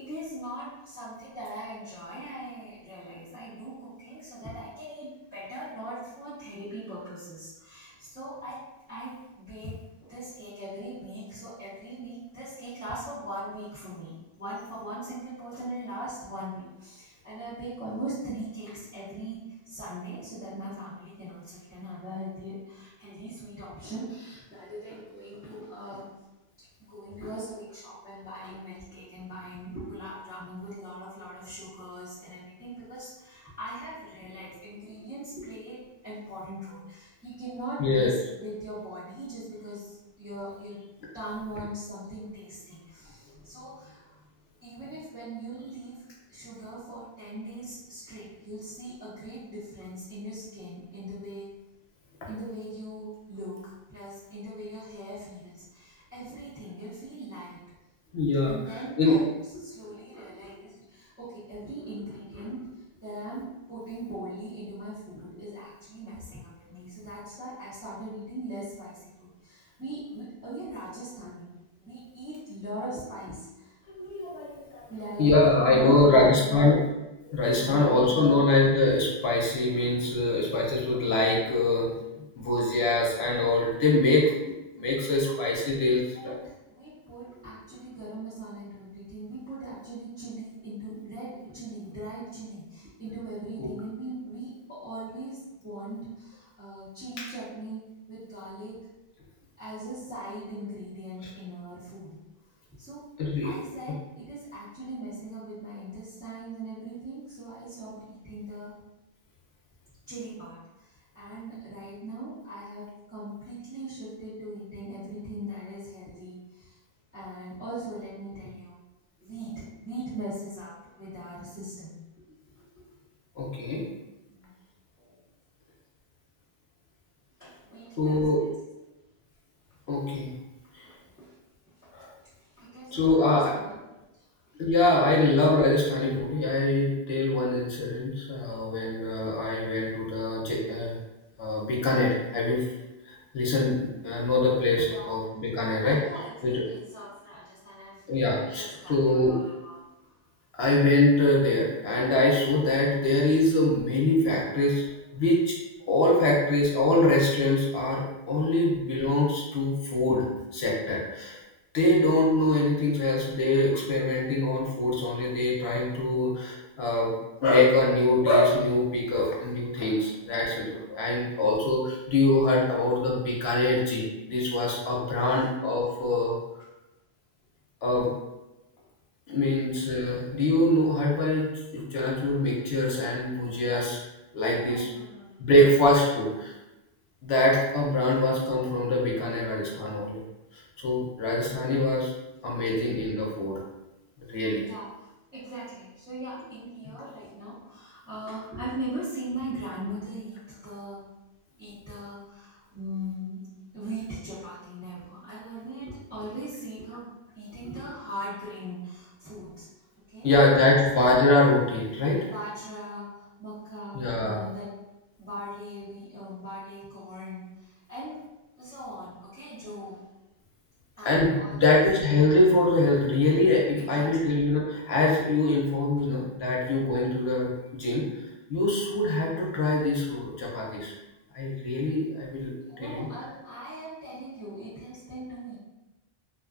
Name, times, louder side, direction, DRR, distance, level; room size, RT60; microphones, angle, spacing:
voice 1, 0.0-9.7 10.0-26.1 26.6-40.9 41.1-44.2 44.6-46.0 46.3-51.5 52.3-57.6 58.1-58.2 58.4-73.7 74.9-76.7 77.6-78.4 83.0-83.1 85.2-85.4 85.8-97.8 98.1-98.8 99.6-102.2 102.7-103.0 103.4-108.7 110.1-116.8 117.1-118.8 119.2-122.0 122.3-122.8 124.3-124.5 124.9-125.2 127.4-128.5 130.7-131.3 131.8-131.9 132.4-134.6 134.9-135.4 135.8-135.9 143.7-143.8 144.8-150.2 155.1-155.2 169.1-169.3 169.9-170.1 175.2-175.4 178.1-178.2 179.4-179.5 181.8-181.9 184.6-185.5 188.1-188.2 194.3-201.0 201.6-203.4 203.7-209.7 210.1-210.6 212.2-214.7 215.2-218.2 218.6-220.0 221.0-221.8 223.7-224.3 226.0-226.1 232.6-235.5, right 1 dB, 10° right, -15 dB, 0.8 m, -40 dB
voice 2, 37.8-38.1 58.1-58.5 59.0-59.2 74.0-74.9 75.2-76.8 77.3-82.0 82.4-86.3 93.6-93.7 103.2-103.5 123.4-123.8 128.0-128.4 129.9-130.3 131.9-132.1 132.9-133.5 134.6-141.0 141.4-142.7 143.1-146.0 146.4-146.6 148.1-149.3 150.6-154.8 155.1-155.6 155.9-160.3 160.5-161.4 161.7-167.1 167.4-176.4 177.8-178.1 179.3-184.0 184.3-184.9 185.4-186.5 187.2-190.2 190.8-192.1 192.4-193.6 194.2-194.6 210.2-212.3 213.9-214.4 221.0-228.0 228.5-230.9 231.3-232.5 232.8-233.1, left 2 dB, 80° left, -2 dB, 0.9 m, -24 dB
2.4 x 2.2 x 2.4 m, 0.97 s
omnidirectional pair, 1.0 m